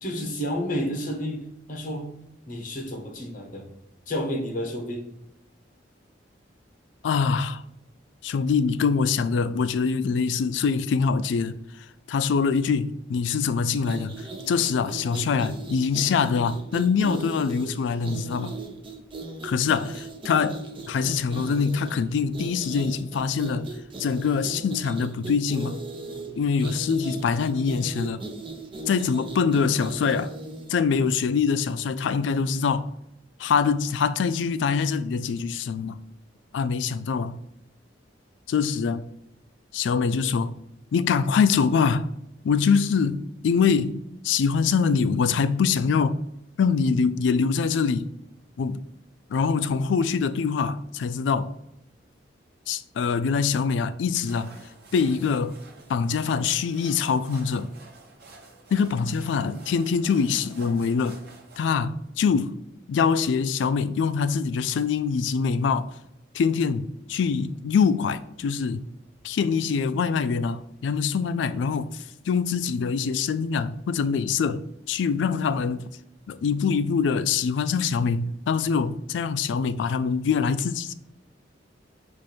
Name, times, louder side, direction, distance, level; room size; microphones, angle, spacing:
voice 1, 0.0-2.1 2.5-3.7 4.1-5.1, equal, 45° left, 1.0 m, -30 dB
voice 2, 7.0-7.6 8.2-18.6 19.4-23.7 24.0-25.8 26.3-28.2 28.9-30.3 30.7-32.9 33.4-36.0 36.5-37.4 38.5-39.0 39.7-40.5 40.9-42.1 42.4-46.2 46.6-48.1 48.6-48.9 49.3-51.5 52.7-54.5 54.9-55.6 55.9-57.7 58.7-61.2 61.6-62.6 62.9-65.9 66.3-68.8 69.2-75.9 76.3-80.9, left 5 dB, 75° left, 0.3 m, -24 dB
sound 1, 13.8-30.8, right 2 dB, 30° right, 0.6 m, -38 dB
sound 2, 54.0-61.7, right 3 dB, 60° right, 1.0 m, -49 dB
4.8 x 2.5 x 4.2 m
head